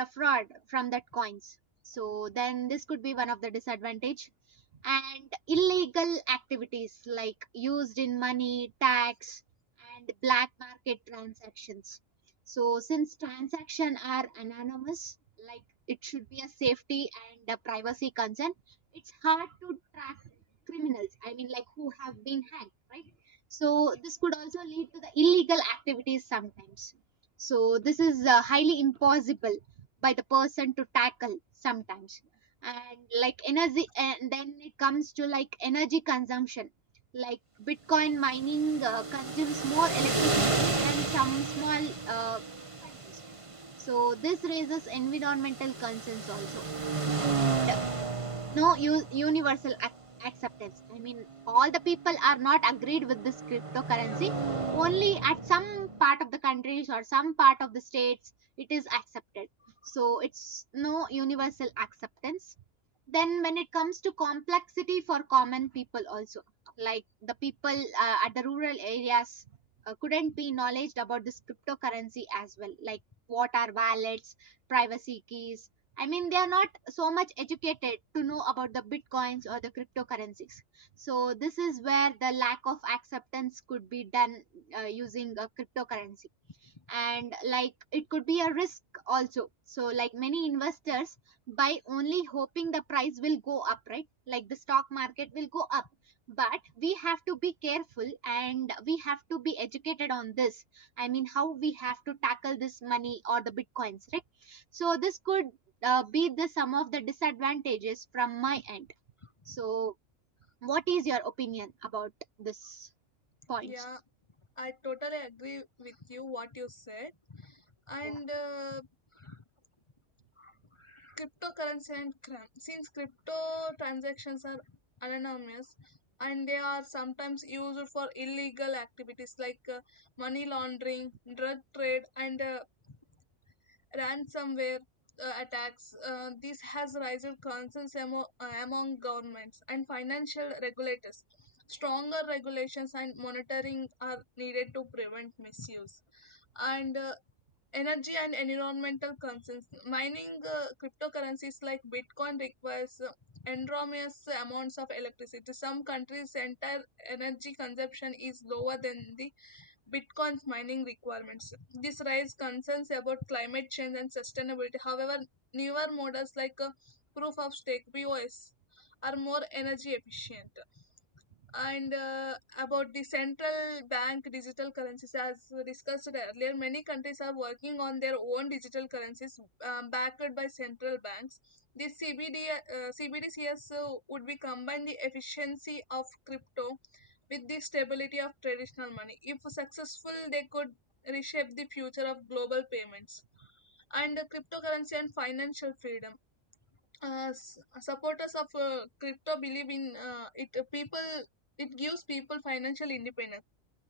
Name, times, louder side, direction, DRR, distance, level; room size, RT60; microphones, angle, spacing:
voice 1, 0.0-1.5 1.9-4.3 4.8-5.2 5.5-9.4 9.8-12.0 12.5-15.1 15.4-15.6 15.9-18.5 19.2-20.2 20.7-23.0 23.5-26.9 27.4-29.6 30.0-32.2 32.6-36.7 37.1-42.4 42.8-43.0 43.8-46.6 47.2-47.8 48.5-49.9 50.2-50.3 50.6-54.3 54.7-58.2 58.6-59.0 59.3-59.5 59.8-61.9 62.2-62.4 63.1-66.4 66.8-69.4 69.9-71.3 71.7-73.0 73.3-75.6 76.0-80.6 81.0-84.4 84.7-86.2 86.9-88.8 89.1-91.1 91.5-95.9 96.3-104.2 104.5-105.5 105.8-108.9 109.5-109.9 110.6-112.1 112.4-112.9 113.5-113.8 118.0-118.1, right 6 dB, 55° right, 0.9 m, -30 dB
sound 1, 38.1-56.0, right 3 dB, 25° right, 1.4 m, -34 dB
voice 2, 113.6-114.0 114.6-117.6 117.9-118.9 119.2-119.4 120.4-120.5 120.8-124.6 125.0-125.9 126.2-132.7 133.9-134.8 135.2-141.2 141.7-147.2 147.7-153.1 153.4-165.3 165.5-168.5 168.8-170.6 171.5-181.3 181.7-190.7 191.0-193.2 193.9-196.2 197.0-201.3 201.6-203.4, left 2 dB, 25° left, 0.9 m, -37 dB
open air
omnidirectional pair, 1.3 m